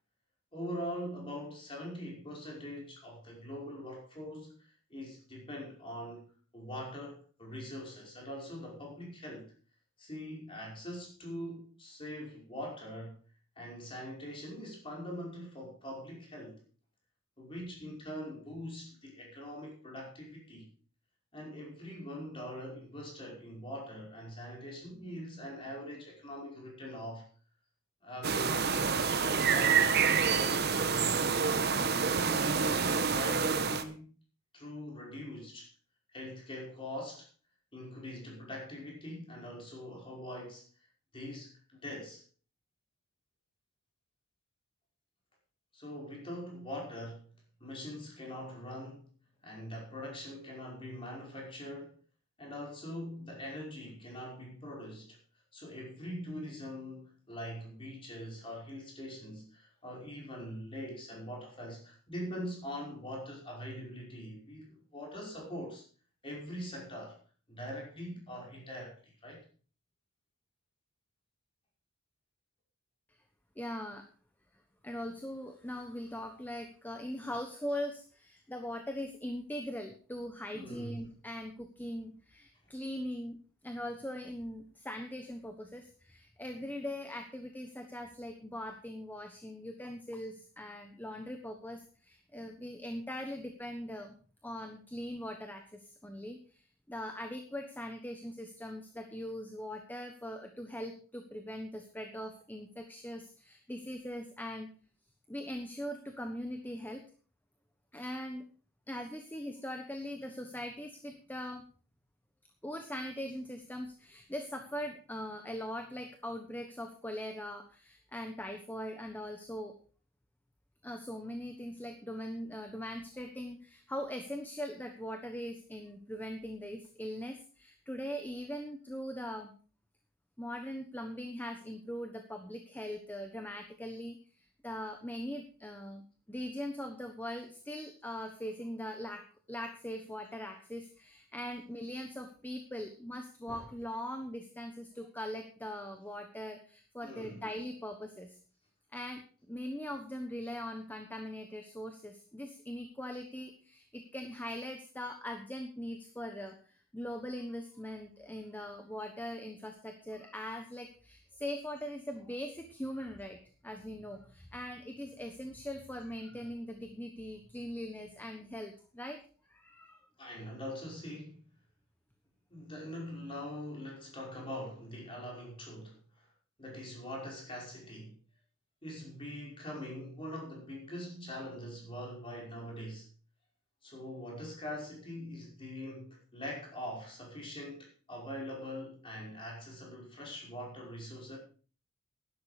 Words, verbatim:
Overall, about seventy percent of the global workforce is depend on water resources, and also the public health see access to safe water and sanitation is fundamental for public health, which in turn boosts the economic productivity. And every one dollar invested in water and sanitation yields an average economic return of uh, close to primarily through reduced healthcare cost, increased productivity, and also avoids these deaths. So, without water, machines cannot run, and the production cannot be manufactured, and also the energy cannot be produced. So, every tourism, like beaches or hill stations, or even lakes and waterfalls, depends on water availability. We, water supports every sector, directly or indirectly, right? Yeah, and also now we'll talk like uh, in households the water is integral to hygiene Mm. and cooking, cleaning, and also in sanitation purposes. Everyday activities such as like bathing, washing utensils, and laundry purpose, uh, we entirely depend uh, on clean water access only. The adequate sanitation systems that use water for, to help to prevent the spread of infectious diseases, and we ensure to community health. And as we see historically, the societies with the poor sanitation systems, they suffered uh, a lot, like outbreaks of cholera and typhoid, and also uh, so many things like demonstrating uh, demonstrating how essential that water is in preventing this illness. Today, even through the modern plumbing has improved the public health uh, dramatically. The many uh, regions of the world still are facing the lack lack safe water access, and millions of people must walk long distances to collect the water for their Mm. daily purposes. And many of them rely on contaminated sources. This inequality, it can highlights the urgent needs for uh, global investment in the water infrastructure, as like safe water is a basic human right, as we know, and it is essential for maintaining the dignity, cleanliness, and health, right? Fine, and also see, then now let's talk about the alarming truth, that is water scarcity is becoming one of the biggest challenges worldwide nowadays. So, water scarcity is the lack of sufficient, available, and accessible fresh water resources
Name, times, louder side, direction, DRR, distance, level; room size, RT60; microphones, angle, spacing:
voice 1, 0.5-6.3 6.5-9.5 10.0-13.1 13.6-16.6 17.4-20.7 21.3-27.2 28.0-31.2 32.1-34.1 34.5-35.7 36.1-37.3 37.7-40.6 41.1-42.2 45.7-47.3 47.6-49.1 49.4-52.0 52.4-55.2 55.5-65.8 66.2-67.2 67.5-69.4 80.5-81.1 147.0-147.4 170.2-171.4 172.5-176.3 176.6-178.2 178.8-183.1 183.8-191.4, equal, 25° left, -1 dB, 5.3 m, -43 dB
sound 1, 28.2-33.8, right 6 dB, 50° right, 1.2 m, -28 dB
voice 2, 73.6-74.1 74.8-83.4 83.6-94.2 94.4-104.7 105.3-107.0 107.9-108.4 108.9-111.6 112.6-119.7 120.8-129.5 130.4-148.4 148.9-149.2 149.5-163.4 163.6-169.2 169.5-170.0, equal, 10° left, 5 dB, 1.1 m, -41 dB
12.5 x 11.0 x 5.0 m, 0.39 s
head